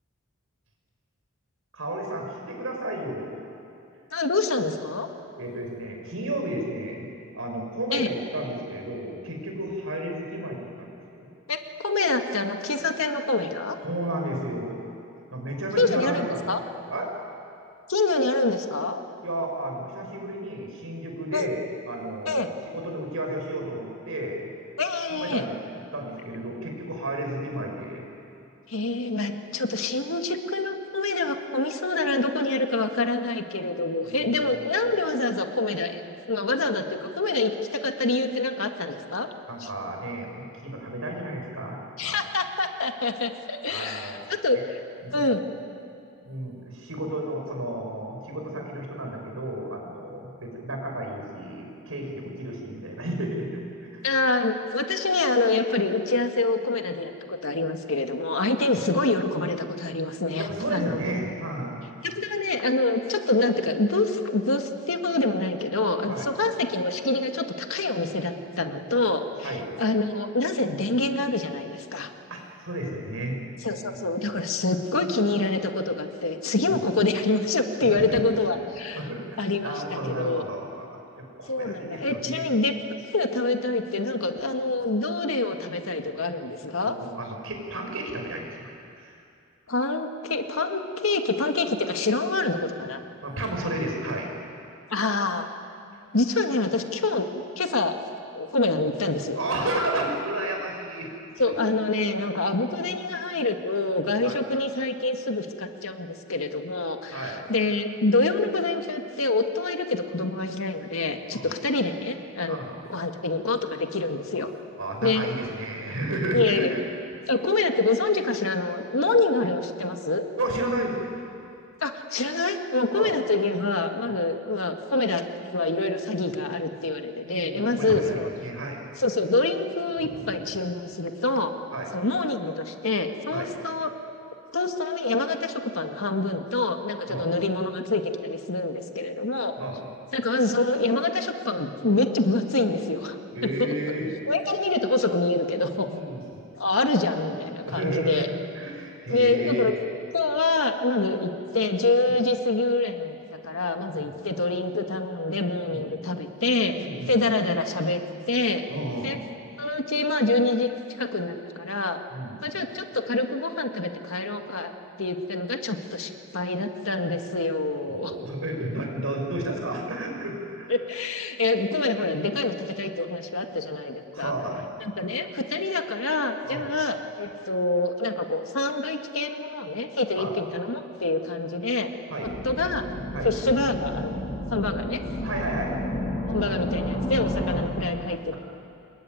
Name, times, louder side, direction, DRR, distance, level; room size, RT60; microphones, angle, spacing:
voice 1, 1.7-3.4 5.4-7.1 7.3-11.3 13.8-14.7 15.3-16.6 16.9-17.1 19.2-22.4 22.7-24.5 25.1-25.6 25.9-28.0 34.0-34.4 39.5-42.2 43.7-44.2 45.0-45.1 46.2-53.6 53.9-54.0 60.4-61.8 66.0-66.3 69.4-69.7 72.3-73.4 73.7-74.0 77.8-78.5 78.9-80.9 81.1-82.5 86.8-88.7 89.0-89.2 93.2-94.3 99.3-101.1 101.4-101.5 104.2-104.3 107.1-107.5 111.3-111.5 112.5-112.8 114.4-114.5 114.8-116.8 120.4-121.1 122.9-123.1 124.0-124.2 127.2-128.8 130.0-130.4 131.7-131.9 133.3-133.5 137.1-137.3 139.6-139.8 143.3-144.1 145.8-146.2 147.6-149.7 153.9-154.2 155.7-155.8 156.6-157.2 158.7-159.2 162.1-162.4 167.9-170.7 174.1-174.6 176.4-176.7 180.2-180.3 182.1-182.3 183.1-183.3 185.2-185.8, right 1 dB, 90° right, 2 dB, 6.1 m, -32 dB
voice 2, 4.1-5.1 7.9-8.1 11.5-13.8 15.8-16.6 17.9-19.0 21.3-21.5 22.3-22.5 24.8-25.4 28.7-36.0 36.3-39.3 39.6-39.7 42.0-44.2 44.4-44.8 45.1-45.4 54.0-61.0 62.0-72.1 73.6-79.0 79.4-80.5 81.5-82.7 83.1-87.0 89.7-93.0 94.9-95.5 96.1-97.9 98.3-99.4 101.4-112.6 112.9-114.5 115.0-115.3 116.3-116.7 117.3-120.3 121.8-125.2 125.5-128.3 129.0-131.5 131.9-133.9 134.5-139.5 140.1-143.2 143.6-143.7 144.3-145.9 146.6-148.3 149.1-149.7 150.1-156.7 157.1-158.0 158.3-158.6 159.0-159.2 159.6-160.7 161.0-162.0 162.4-164.7 165.0-168.1 170.7-174.3 174.8-181.9 182.2-182.8 183.2-185.0 186.3-188.3, left 3 dB, 90° left, 5 dB, 1.9 m, -26 dB
sound 1, 182.2-187.6, left 1 dB, 30° left, 4.9 m, -31 dB
27.0 x 22.0 x 9.5 m, 2.6 s
head